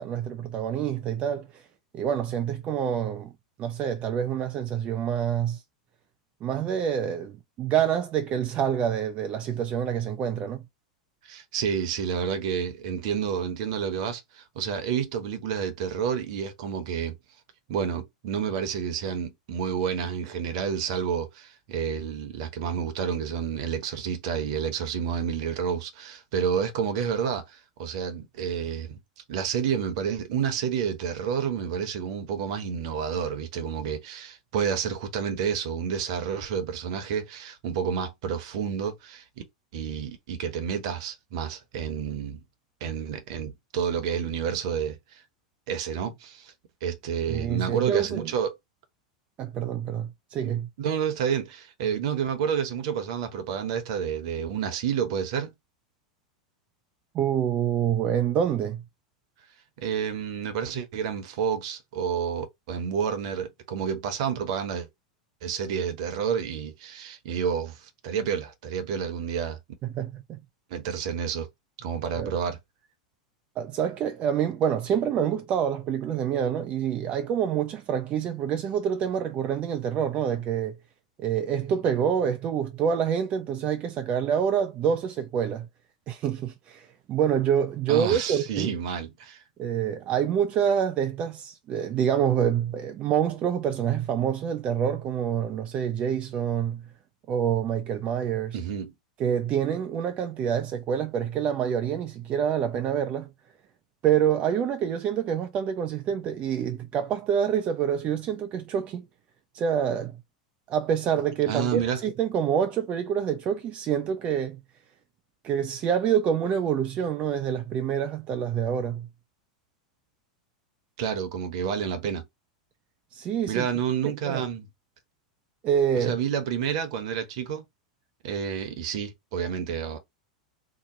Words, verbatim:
a nuestro protagonista y tal. Y bueno, sientes como, no sé, tal vez una sensación más, más de ganas de que él salga de, de la situación en la que se encuentra, ¿no? Sí, sí, la verdad que entiendo, entiendo a lo que vas. O sea, he visto películas de terror y es como que, bueno, no me parece que sean muy buenas en general, salvo eh, las que más me gustaron, que son El Exorcista y El Exorcismo de Emily Rose. Pero es como que es verdad. O sea, eh, la serie me parece, una serie de terror me parece como un poco más innovador, ¿viste? Como que puede hacer justamente eso, un desarrollo de personaje un poco más profundo y, y- y que te metas más en, en, en todo lo que es el universo de ese, ¿no? Este, Y me sí, es que acuerdo a que hace veces... mucho, Ah, perdón, perdón. Sigue. no, no, está bien. Eh, no, que me acuerdo que hace mucho pasaban las propagandas esta de, de un asilo, ¿puede ser? Uh, ¿en dónde? Eh, me parece que era en Fox o, o en Warner, como que pasaban propaganda de, de series de terror y, y digo, estaría piola, estaría piola algún día meterse en eso, como para Eh, probar. ah, ¿Sabes qué? A mí, bueno, siempre me han gustado las películas de miedo, ¿no? Y hay como muchas franquicias, porque ese es otro tema recurrente en el terror, ¿no? De que eh, esto pegó, esto gustó a la gente, entonces hay que sacarle ahora doce secuelas. Bueno, yo, yo Oh, de por sí, sí. mal. Eh, hay muchas de estas, eh, digamos, eh, eh, monstruos o personajes famosos del terror, como, no sé, Jason o Michael Myers, Ujú. que tienen una cantidad de secuelas, pero es que la mayoría ni siquiera vale la pena verlas. Pero hay una que yo siento que es bastante consistente y capaz te da risa, pero si yo siento que es Chucky. O sea, a pesar de que Ah, también mirá. existen como ocho películas de Chucky, siento que, que sí ha habido como una evolución, ¿no? Desde las primeras hasta las de ahora. Claro, como que valen la pena. Sí, sí, Mirá, no, nunca, bueno. o sea, Eh, vi la primera cuando era chico, eh, y sí, obviamente.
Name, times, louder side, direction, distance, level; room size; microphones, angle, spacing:
voice 1, 0.0-1.7 1.9-3.3 3.6-5.6 6.4-10.6 47.3-48.3 49.4-50.7 57.1-58.8 69.9-70.4 72.2-72.4 73.6-80.8 81.2-85.7 86.1-88.7 89.6-96.9 97.3-98.6 99.2-103.3 104.0-109.1 109.5-110.2 110.7-114.6 115.4-119.1 123.1-123.7 124.0-124.4 125.6-126.2, right 8 dB, 35° right, 0.4 m, -27 dB
voice 2, 11.2-17.2 17.7-39.2 39.7-42.4 42.8-45.2 45.7-46.5 46.8-48.5 50.4-55.5 59.8-64.9 65.4-69.6 70.7-71.5 71.8-72.6 87.9-89.4 98.5-98.9 111.5-112.0 121.0-122.2 123.5-124.7 125.9-127.6 128.2-130.0, right 7 dB, 55° right, 1.0 m, -29 dB
3.0 x 2.2 x 3.7 m
figure-of-eight pair, 90°, 4 cm